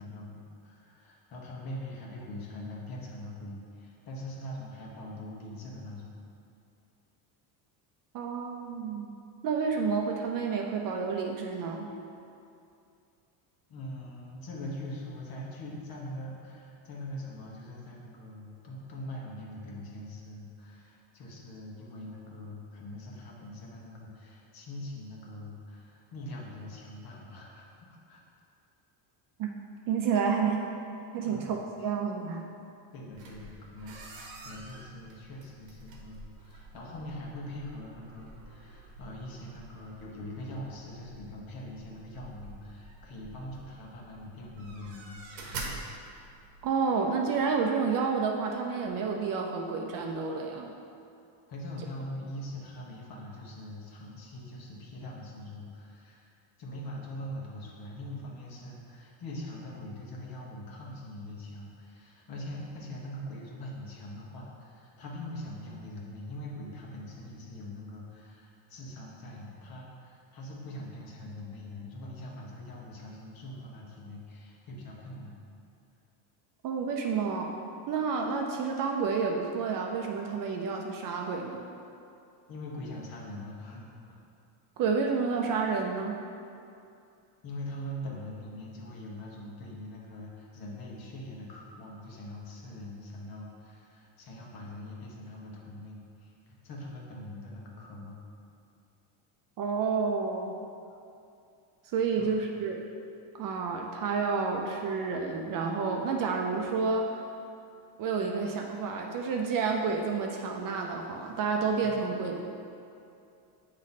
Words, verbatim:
了。然后他妹妹还被鬼传人变成了鬼，但是是那种还保留理智的那种。哦，那为什么会他妹妹会保留理智呢？嗯，这个据说在剧在那个在那个什么，就是在那个动动漫里面的表现是，就是因为那个可能是他本身的那个亲情那个力量比较强大吧。听起来还还挺抽嗯，象的。对的对的，可能可能就是确实是会，然后后面还会配合那个呃一些那个有有一个药师，就是里面配了一些那个药物，可以帮助他慢慢的变回人。哦，那既然有这种药物的话，他们也没有必要和鬼战斗了呀。但这种药物一是它没法就是长期就是批量制作，就没法做那么多出来。另一方面是越强的鬼对这个药物的抗性也越强，而且而且那个鬼如果很强的话，他并不想变回人类，因为鬼它本身也是有那个智商在的，他他是不想变成人类的。如果你想把这个药物强行注入到他体内，会比较困难。哦，为什么？那那其实当鬼也不错呀，为什么他们一定要去杀鬼呢？因为鬼想杀人啊。鬼为什么要杀人呢？因为他们本能里面就会有那种对于那个人类血液的渴望，就想要吃人，想要想要把人也变成他们的同类，这是他们本能的那个渴望。哦，所以就就是啊，他要吃人，然后那假如说，我有一个想法，就是既然鬼这么强大的话，大家都变成鬼，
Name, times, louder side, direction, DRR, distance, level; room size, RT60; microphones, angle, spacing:
voice 1, 0.0-6.1 13.7-27.7 28.1-28.2 31.2-31.5 32.9-45.2 51.5-75.4 82.5-84.2 87.4-98.2 102.1-102.4 111.8-111.9, left 1 dB, 45° left, -3 dB, 1.3 m, -42 dB
voice 2, 8.1-11.9 29.4-29.5 29.9-30.7 31.1-31.6 31.8-32.5 46.6-50.7 76.6-77.5 77.9-81.6 84.8-86.2 99.6-100.6 101.8-102.8 103.4-107.2 108.0-112.4, right 5 dB, 45° right, 2 dB, 0.5 m, -30 dB
sound 1, 33.1-46.7, right 3 dB, 60° right, 1.1 m, -47 dB
8.4 x 3.2 x 4.0 m, 2.6 s
cardioid pair, 145°, 49 cm